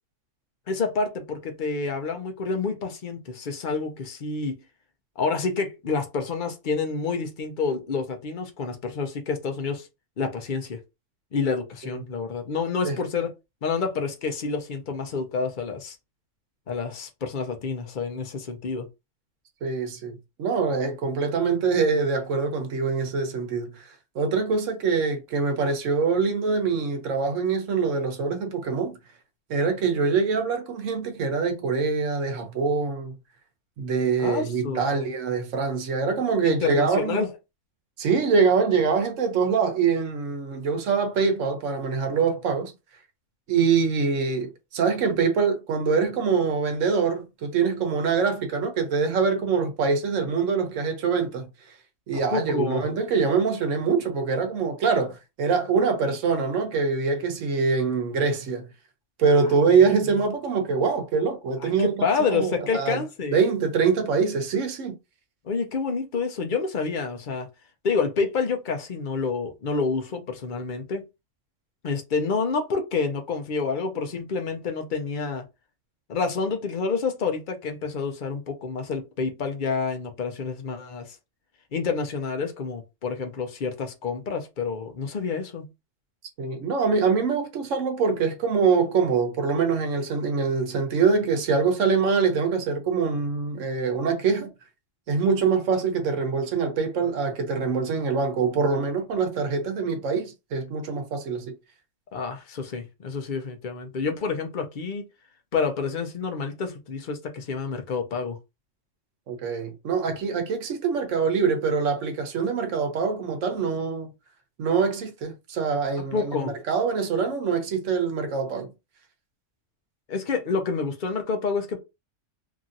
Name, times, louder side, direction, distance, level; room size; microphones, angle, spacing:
voice 1, 0.7-4.6 5.2-9.9 10.2-10.8 11.3-13.3 13.6-16.0 16.7-18.9 34.2-35.1 36.4-37.3 52.3-52.9 61.6-63.4 65.4-67.5 67.8-71.0 71.8-75.4 76.1-81.2 81.7-85.7 102.1-105.0 105.5-108.4 116.1-116.6 120.1-121.8, left 4 dB, 50° left, 0.7 m, -28 dB
voice 2, 19.6-29.0 29.5-33.1 33.8-37.2 38.0-42.7 43.5-51.5 52.1-58.7 59.2-63.0 63.3-65.0 86.4-94.5 95.1-101.5 109.3-114.1 114.6-118.7, right 5 dB, 85° right, 1.1 m, -24 dB
2.9 x 2.6 x 2.5 m
omnidirectional pair, 1.3 m